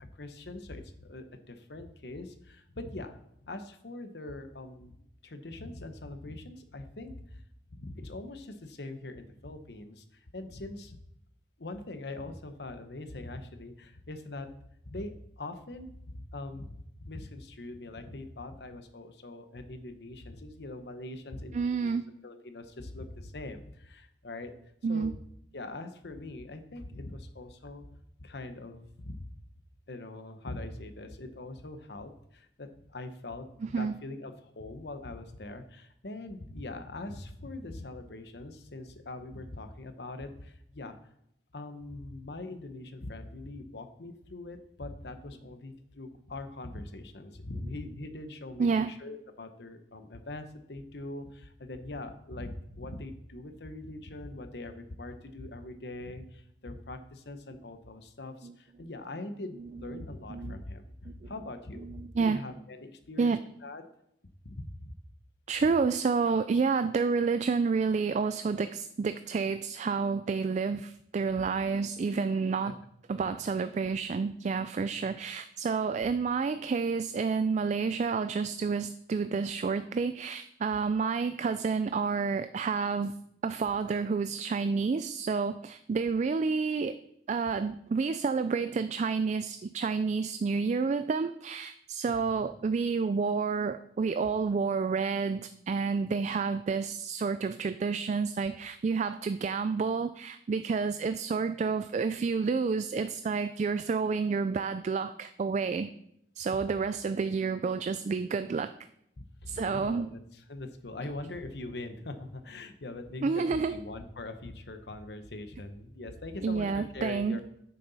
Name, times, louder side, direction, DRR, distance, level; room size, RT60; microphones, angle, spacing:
voice 1, 0.0-5.0 5.2-7.4 7.7-11.0 11.6-14.5 14.9-21.9 22.2-24.5 24.9-25.1 25.5-27.9 28.2-29.3 29.9-41.0 41.5-63.3 63.6-63.8 64.4-64.9 72.6-72.7 73.1-73.3 74.8-74.9 92.1-92.5 109.4-117.4, left 2 dB, 65° left, 8 dB, 1.0 m, -42 dB
voice 2, 21.5-22.0 24.8-25.1 33.6-34.0 48.6-48.9 58.4-58.5 60.3-60.5 61.2-61.3 61.9-62.4 63.2-63.4 65.5-72.8 73.1-83.1 83.4-87.0 87.3-105.9 106.4-108.7 109.5-110.1 113.2-113.8 116.4-117.4, right 5 dB, 40° right, 11 dB, 0.3 m, -29 dB
9.5 x 6.8 x 4.1 m, 0.75 s
head